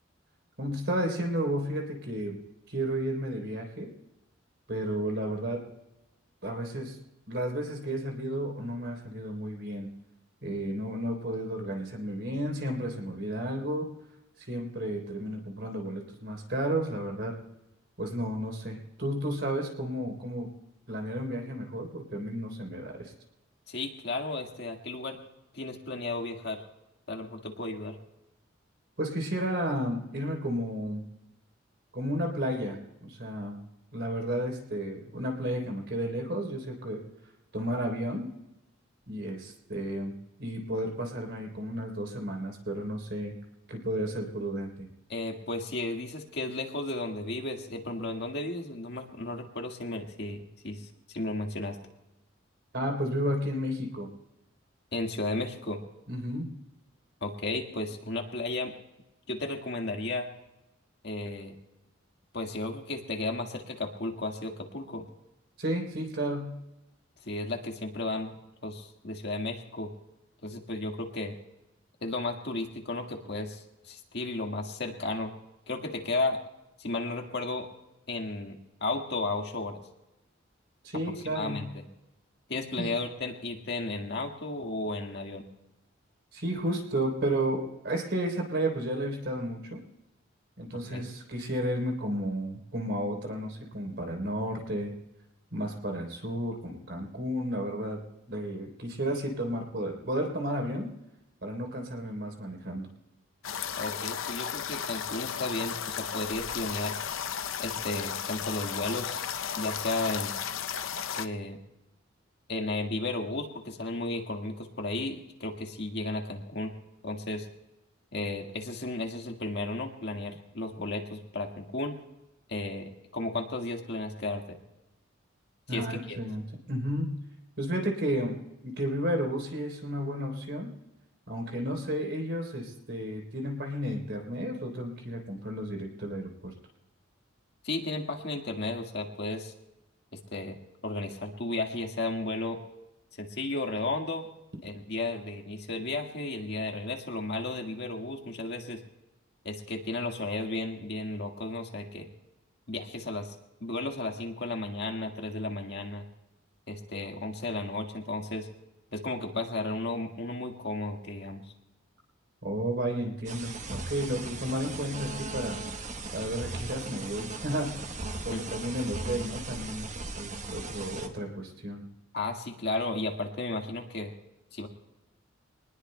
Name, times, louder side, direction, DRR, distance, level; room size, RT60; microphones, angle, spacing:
voice 1, 0.6-2.4 2.7-3.9 4.7-5.6 6.4-7.0 7.3-9.9 10.4-13.9 14.4-17.3 18.0-20.5 20.9-23.1 29.0-31.0 31.9-33.6 33.9-37.0 37.5-38.3 39.1-40.1 40.4-43.3 43.7-44.9 52.7-54.1 56.1-56.5 65.6-66.5 80.8-81.7 82.8-83.0 86.3-89.8 90.6-94.9 95.5-98.0 98.3-100.9 101.4-102.9 125.7-127.1 127.6-128.3 128.6-130.7 131.3-136.5 162.4-165.6 166.1-167.8 168.2-169.9 170.1-171.8, right 1 dB, 60° right, 2 dB, 3.5 m, -32 dB
voice 2, 23.7-25.2 25.5-26.6 27.1-28.0 45.1-51.8 54.9-55.8 57.2-58.7 59.3-60.3 61.0-61.6 62.3-65.1 67.3-68.3 68.6-69.9 70.4-71.4 72.0-75.3 75.7-76.4 76.8-77.7 78.1-79.8 81.2-81.8 82.5-85.5 90.9-91.0 103.7-107.0 107.6-109.3 109.6-110.3 111.2-111.6 112.5-116.7 117.0-117.5 118.1-122.0 122.5-124.6 125.7-126.2 137.6-139.5 140.1-142.6 143.2-144.3 144.6-148.8 149.5-152.1 152.7-153.4 153.6-156.0 156.7-158.5 158.9-161.4 168.3-168.4 172.1-174.1 174.5-174.7, left 2 dB, 60° left, 3 dB, 1.7 m, -34 dB
sound 1, 103.4-111.3, left 8 dB, 85° left, 0.7 m, -34 dB
sound 2, 163.2-171.1, right 3 dB, 40° right, 1.1 m, -38 dB
25.5 x 20.0 x 2.2 m, 0.93 s
head